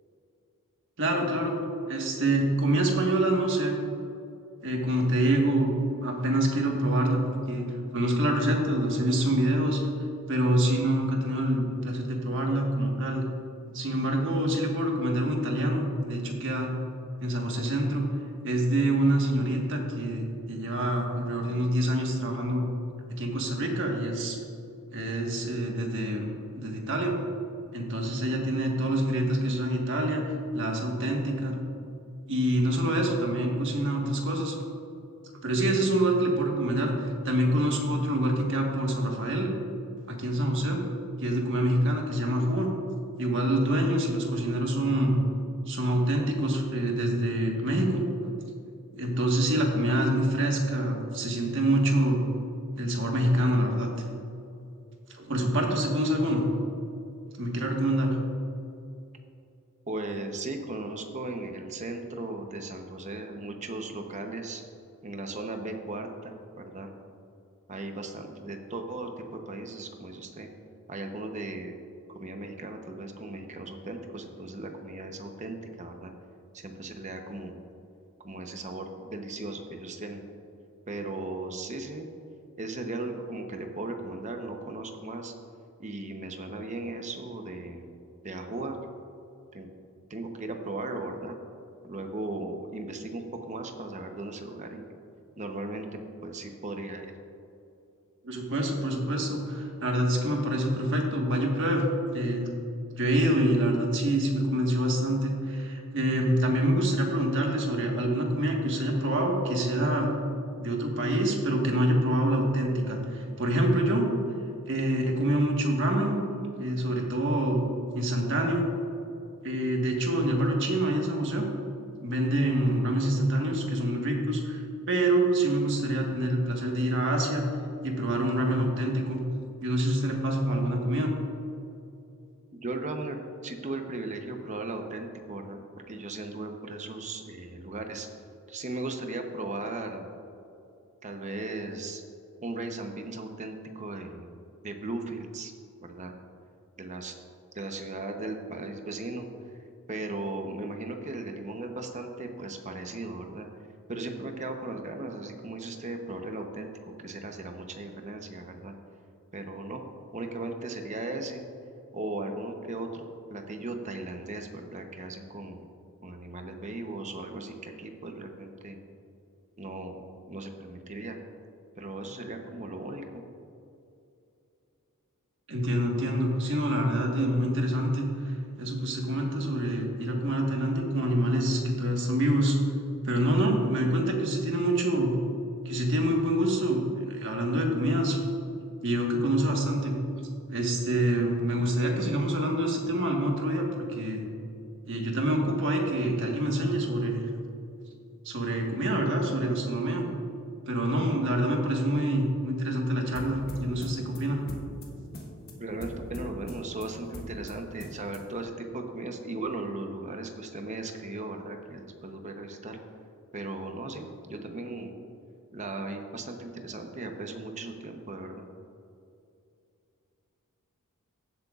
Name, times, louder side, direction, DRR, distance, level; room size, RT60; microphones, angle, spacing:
voice 1, 1.0-1.6 1.9-3.8 4.6-7.7 7.9-9.8 10.3-13.2 13.7-16.7 17.2-18.1 18.4-22.6 23.2-24.4 24.9-27.2 27.7-30.2 30.5-31.6 32.3-34.5 35.4-39.5 40.1-40.8 41.2-42.7 43.2-45.2 45.7-48.3 48.9-52.2 52.8-53.9 55.1-56.4 57.4-58.2 98.2-102.5 102.9-110.1 110.6-114.0 114.7-116.2 116.6-117.6 117.9-118.7 119.4-121.4 122.0-124.6 124.9-127.5 127.8-129.2 129.6-131.1 175.5-182.6 183.0-185.1 185.6-188.2 188.8-190.0 190.5-194.2 194.9-197.3 198.2-200.1 200.7-204.4, right 1 dB, 55° right, 1 dB, 1.5 m, -26 dB
voice 2, 59.9-64.6 65.0-66.9 67.7-70.5 70.9-71.7 72.1-76.1 76.5-77.6 78.2-80.2 80.9-82.1 82.6-85.3 85.8-87.9 88.2-88.8 89.5-89.7 90.1-91.4 91.8-94.9 95.4-95.9 96.2-97.1 132.5-133.2 133.4-138.1 138.5-140.1 141.0-142.0 142.4-144.3 144.6-145.5 145.8-146.1 146.8-147.1 147.5-149.3 149.9-153.5 153.9-158.7 159.3-159.8 160.1-161.4 161.9-163.0 163.3-165.7 166.0-168.8 169.6-171.2 171.8-173.0 205.6-212.8 213.3-214.9 215.5-218.4, right 2 dB, 30° right, 4 dB, 0.8 m, -37 dB
sound 1, 203.1-208.5, left 1 dB, 45° left, 1.3 m, -43 dB
16.0 x 8.0 x 2.5 m, 2.6 s
head